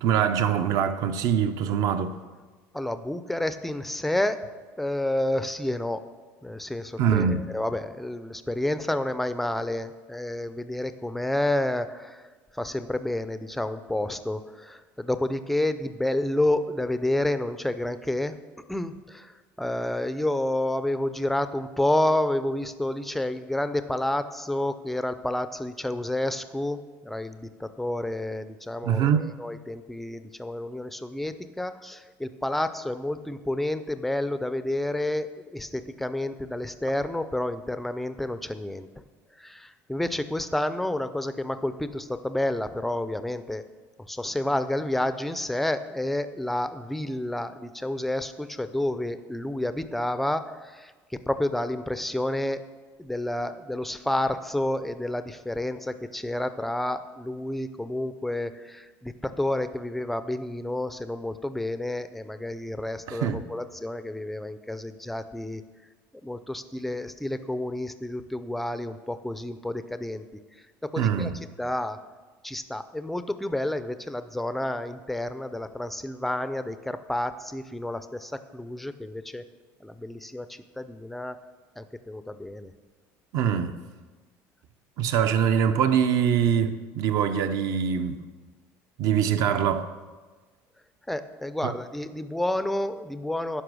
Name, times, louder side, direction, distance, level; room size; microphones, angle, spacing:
voice 1, 0.0-2.1 7.0-7.4 28.8-29.3 63.1-63.4 71.0-71.4 83.3-83.8 85.0-88.2 89.0-89.9 91.6-91.8, right 8 dB, 60° right, 0.6 m, -23 dB
voice 2, 2.7-4.4 4.8-6.0 6.4-12.2 12.6-18.3 18.7-39.0 39.4-43.6 44.1-52.6 53.0-65.6 66.2-70.3 70.8-71.3 71.6-72.0 72.4-79.4 79.8-81.4 81.8-82.7 91.1-93.6, left 1 dB, 5° left, 0.4 m, -30 dB
10.0 x 5.4 x 6.2 m
cardioid pair, 155°, 7 cm